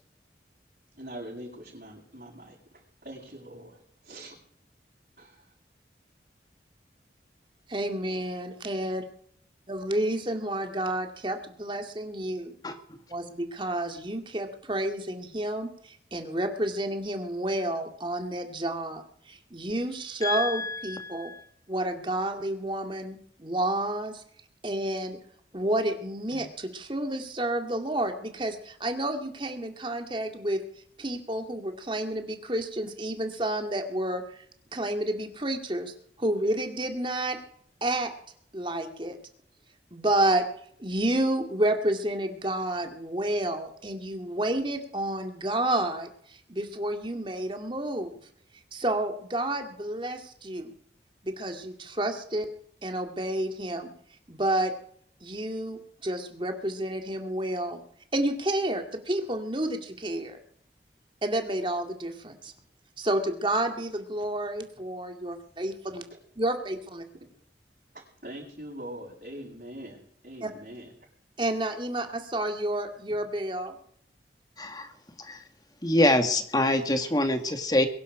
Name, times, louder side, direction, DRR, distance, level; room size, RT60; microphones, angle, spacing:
voice 1, 0.9-4.4 5.2-5.5 65.3-65.4 65.9-66.2 67.1-67.3 67.9-70.9 73.1-73.2, right 1 dB, 55° right, -8 dB, 7.1 m, -43 dB
voice 2, 7.7-9.0 9.7-12.5 13.1-21.3 21.7-24.2 24.6-25.2 25.5-30.6 31.0-34.2 34.7-35.9 36.2-37.4 37.8-38.1 38.5-39.2 39.9-40.4 40.8-46.1 46.5-48.2 48.7-50.7 51.2-52.5 52.8-53.9 54.3-54.7 55.2-57.8 58.1-60.4 61.2-62.5 63.0-66.0 66.4-67.0 70.4-70.5 71.4-73.8, right 1 dB, 30° right, 5 dB, 2.2 m, -30 dB
voice 3, 20.2-21.4 74.6-74.9 75.2-75.4 75.8-77.9, left 1 dB, 20° left, 7 dB, 1.8 m, -26 dB
22.5 x 11.0 x 4.9 m, 0.64 s
head